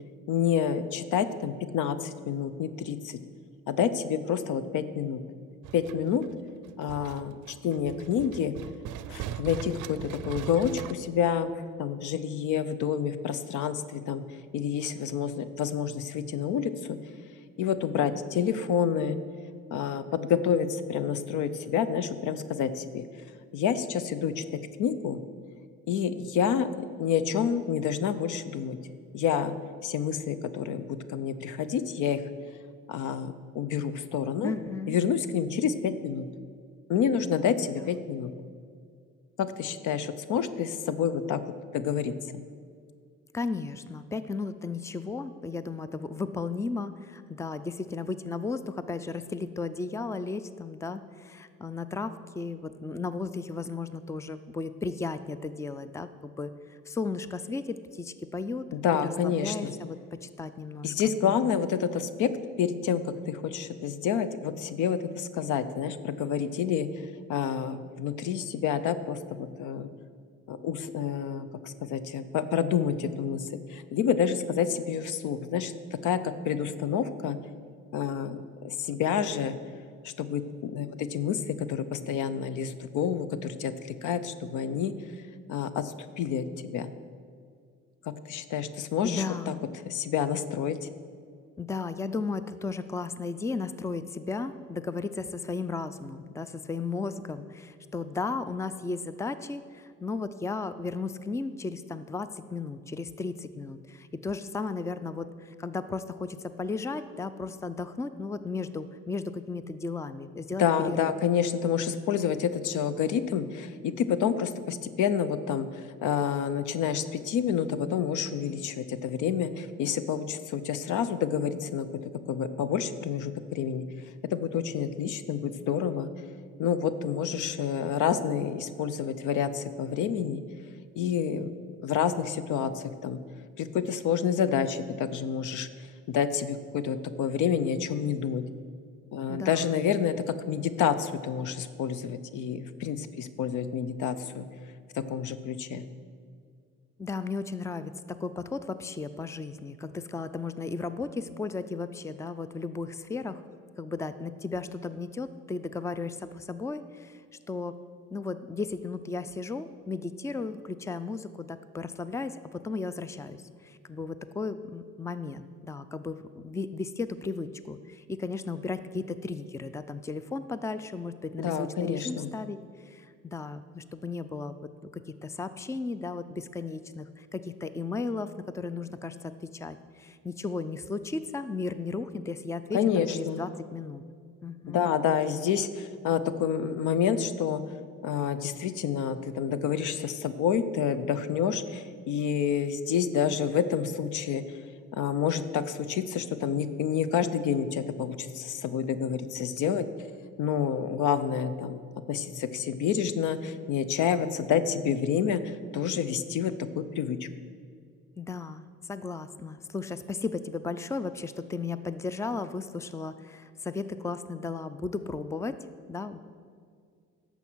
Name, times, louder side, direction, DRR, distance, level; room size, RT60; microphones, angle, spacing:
voice 1, 0.3-3.2 3.7-5.2 5.7-6.2 6.8-8.5 9.1-11.5 11.8-17.0 17.6-19.2 19.7-23.0 23.5-24.4 24.8-25.2 25.9-28.8 29.1-29.5 29.8-32.2 32.9-34.5 34.9-36.3 36.9-38.3 39.4-41.4 41.7-42.4 58.7-59.7 60.8-62.3 62.6-69.9 70.5-77.4 77.9-78.4 78.6-79.6 80.0-84.9 85.5-86.9 88.0-89.5 89.9-90.9 110.6-121.9 122.3-123.8 124.3-126.1 126.6-130.4 131.0-131.5 131.8-133.2 133.6-135.7 136.1-138.4 139.1-144.5 144.9-145.8 171.4-172.3 182.7-183.4 184.7-187.6 188.0-194.4 194.9-199.8 200.4-201.8 202.1-207.3, left 8 dB, 80° left, 13 dB, 0.6 m, -28 dB
sound 1, 5.6-10.9, right 12 dB, 80° right, 0.5 m, -40 dB
voice 2, 34.4-35.0 37.8-37.9 43.3-58.7 58.9-60.9 61.2-61.6 89.0-89.6 91.6-111.1 139.3-139.8 147.0-153.4 153.8-157.2 157.5-157.8 158.1-172.6 172.8-184.0 184.4-184.9 208.2-215.6 215.9-216.2, left 4 dB, 10° left, 13 dB, 0.4 m, -35 dB
11.0 x 7.2 x 6.2 m, 2.1 s
cardioid pair, 90°, 30 cm